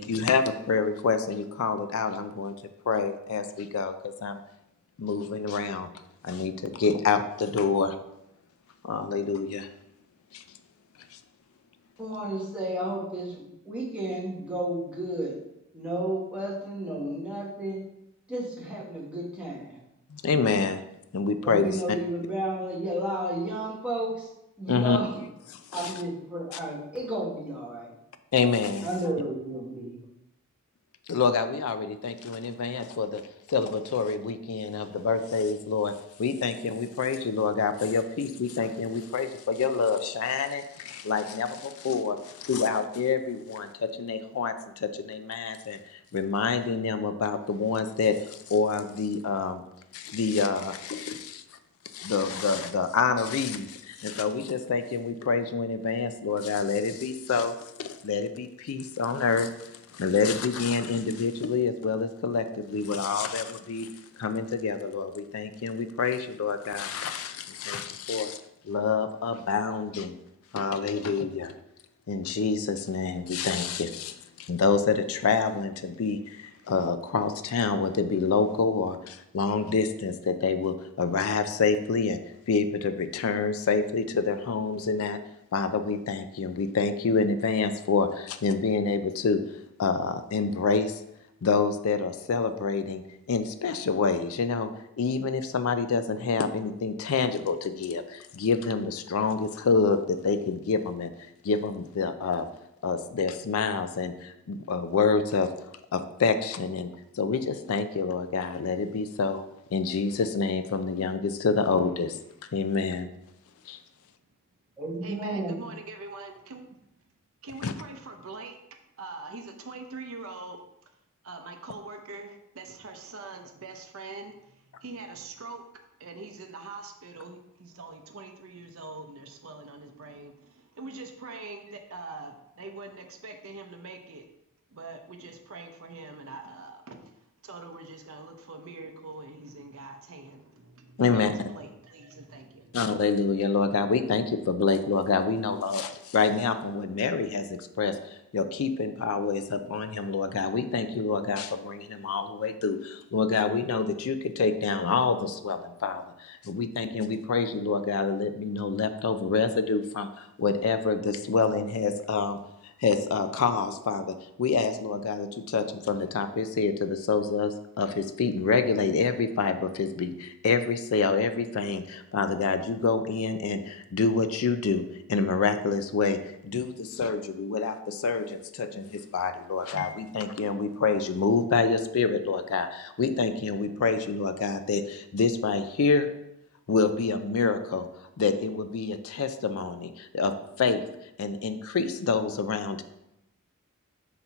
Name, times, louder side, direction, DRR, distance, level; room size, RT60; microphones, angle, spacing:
voice 1, 0.0-2.6 2.9-4.4 5.0-5.9 6.2-7.9 8.8-9.7 10.3-10.4 20.1-20.8 21.1-21.8 24.7-25.0 25.5-25.9 28.3-28.9 31.1-33.2 33.5-49.6 49.9-51.4 51.9-63.9 64.2-70.2 70.5-71.5 72.1-74.1 74.4-82.2 82.5-85.2 85.5-89.4 89.8-91.0 91.4-93.0 93.3-94.7 95.0-101.1 101.4-102.5 102.8-105.5 105.9-106.9 107.1-109.4 109.7-112.2 112.5-113.1 113.7-113.8 117.6-117.7 141.0-141.3 142.7-148.0 148.3-162.4 162.8-176.2 176.4-186.1 186.7-187.9 188.2-190.8 191.2-192.8, left 5 dB, 80° left, 10 dB, 0.4 m, -27 dB
voice 2, 12.0-15.3 15.7-17.8 18.3-19.8 21.4-24.3 24.6-25.1 25.7-27.9 28.8-30.0 114.8-115.6, right 1 dB, 5° right, -6 dB, 1.5 m, -32 dB
voice 3, 115.0-116.6 117.4-118.6 119.0-120.9 121.2-125.7 126.0-134.2 134.7-137.1 137.4-142.8, right 3 dB, 75° right, 6 dB, 0.7 m, -43 dB
4.4 x 4.0 x 5.5 m, 0.83 s
head